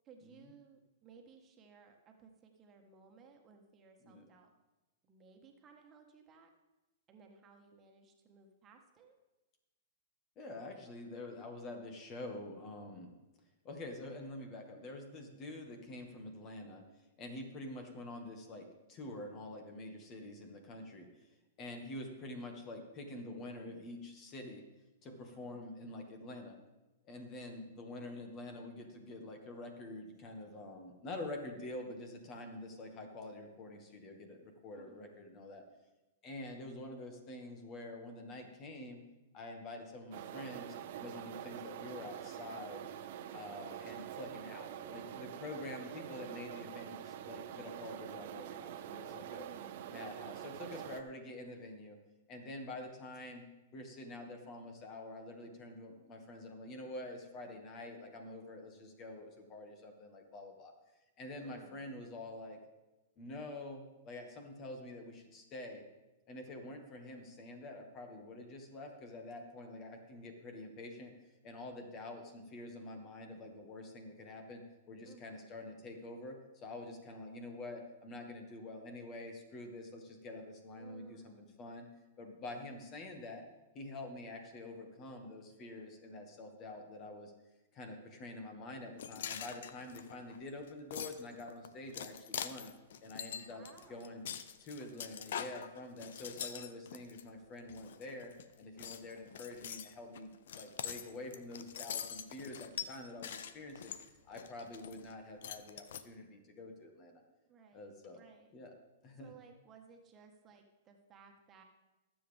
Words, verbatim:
Could Mhm. you maybe share a particular moment when fear or Yeah. self-doubt maybe kinda held you back, and then how you managed to move past it? Yeah, actually, there I was at this show, um okay, so and let me back up. There was this dude that came from Atlanta, and he pretty much went on this, like, tour in all, like, the major cities in the country, and he was pretty much, like, picking the winner of each city to perform in, like, Atlanta, and then the winner in Atlanta would get to get, like, a record kind of, um not a record deal, but just a time in this, like, high quality recording studio, get a record a Mhm. record and all that, and it was one of those things where when the night came, I invited some of my friends. It was one of the things that we were outside, uh, and for like an hour. Like the program, the people that made the event just like did a horrible job organizing. It was like a madhouse. So it took us forever to get in the venue. And then by the time we were sitting out there for almost an hour, I literally turned to my friends and I'm like, you know what? It's Friday night. Like I'm over it. Let's just go to a party or something. Like blah blah blah. And then my friend was all like, no, like something tells me that we should stay. And if it weren't for him saying that, I probably would have just left because at that point, like I can get pretty impatient, and all the doubts and fears in my mind of like the worst thing that could happen were just kind of Mhm. starting to take over. So I was just kind of like, you know what, I'm not gonna do well anyway. Screw this. Let's just get out of this line. Let me do something Mm. fun. But by him saying that, he helped me actually overcome those fears and that self doubt that I was kind of portraying in my mind at the time. And by the time they finally did open the doors and I got on stage, I actually won, and I ended up Wow. going to Atlanta, yeah, from that. So it's like one of those things, if my friend weren't there, and if you weren't there to encourage me and to help me like break away from those doubts and fears at the time that I was experiencing, I probably would not have had the opportunity to go to Atlanta. Uh, Right, so right. yeah. So, like, was it just, like, the fact that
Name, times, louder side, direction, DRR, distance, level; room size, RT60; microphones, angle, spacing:
voice 1, 0.0-4.5 5.0-6.5 7.1-9.2 25.0-25.6 34.7-35.2 49.3-49.8 61.4-61.9 75.0-75.6 80.7-81.5 93.5-94.2 107.5-108.5 109.2-111.6, right 5 dB, 30° right, 2 dB, 1.7 m, -60 dB
voice 2, 10.4-13.1 13.6-16.8 17.2-21.1 21.6-24.6 25.0-26.6 27.1-35.6 36.2-39.0 39.3-42.8 43.3-49.5 49.9-52.0 52.3-53.5 53.7-60.7 61.2-62.6 63.2-65.8 66.3-71.1 71.4-81.9 82.2-83.4 83.7-87.3 87.7-92.7 93.0-94.3 94.6-103.9 104.2-107.2 107.7-108.2 108.5-108.7 109.0-109.3, left 2 dB, 35° left, 4 dB, 2.1 m, -47 dB
sound 1, 40.1-51.0, right 10 dB, 55° right, 0.9 m, -46 dB
sound 2, 89.0-97.2 97.7-98.4 98.8-105.1 105.4-106.0, left 8 dB, 70° left, 0.7 m, -44 dB
19.5 x 7.8 x 3.6 m, 1.1 s
hypercardioid pair, 115°, 0 cm